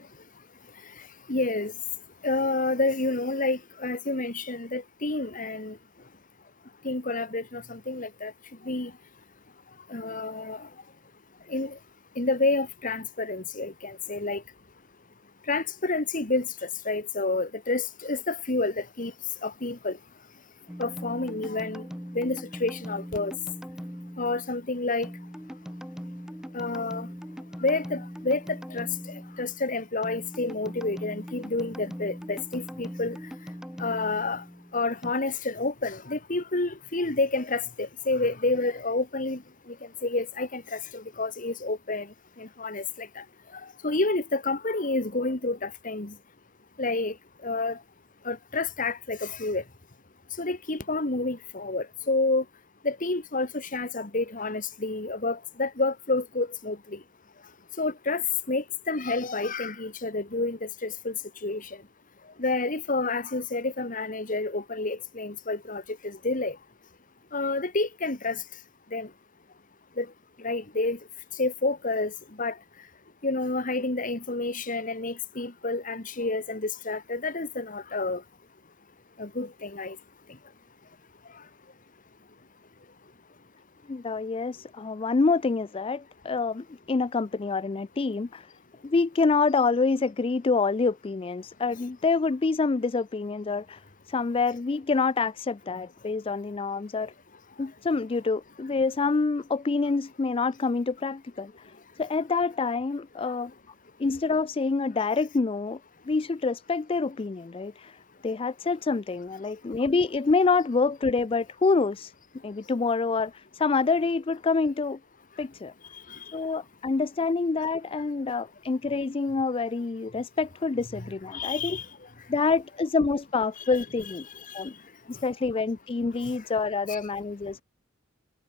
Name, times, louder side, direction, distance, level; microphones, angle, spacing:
voice 1, 1.3-1.7 2.2-5.8 6.8-8.3 8.7-8.9 9.9-10.7 11.5-11.8 12.2-14.4 15.5-19.1 19.4-20.0 20.8-21.9 22.1-23.3 24.2-25.1 26.5-27.1 27.6-33.2 33.8-34.4 34.7-39.4 39.7-39.8 40.0-42.1 42.4-43.2 43.8-46.1 46.8-47.1 47.4-47.8 48.3-49.6 50.4-52.4 52.8-57.0 57.8-61.1 61.4-61.7 62.4-66.6 67.3-68.4 68.9-69.1 70.0-70.1 70.4-71.0 71.4-72.5 73.2-78.2 79.2-80.0 103.3-103.4 116.1-116.2 121.0-121.1 121.3-121.9 124.5-124.7 126.9-127.0, left 3 dB, 45° left, 2.1 m, -29 dB
sound 1, 20.7-35.1, equal, 5° right, 2.1 m, -41 dB
voice 2, 83.9-88.5 88.8-93.8 94.1-97.1 97.6-103.5 104.0-105.8 106.1-112.1 112.4-115.0 115.4-115.7 116.3-121.8 122.3-124.3 124.5-124.7 125.1-127.6, left 4 dB, 30° left, 0.4 m, -27 dB
head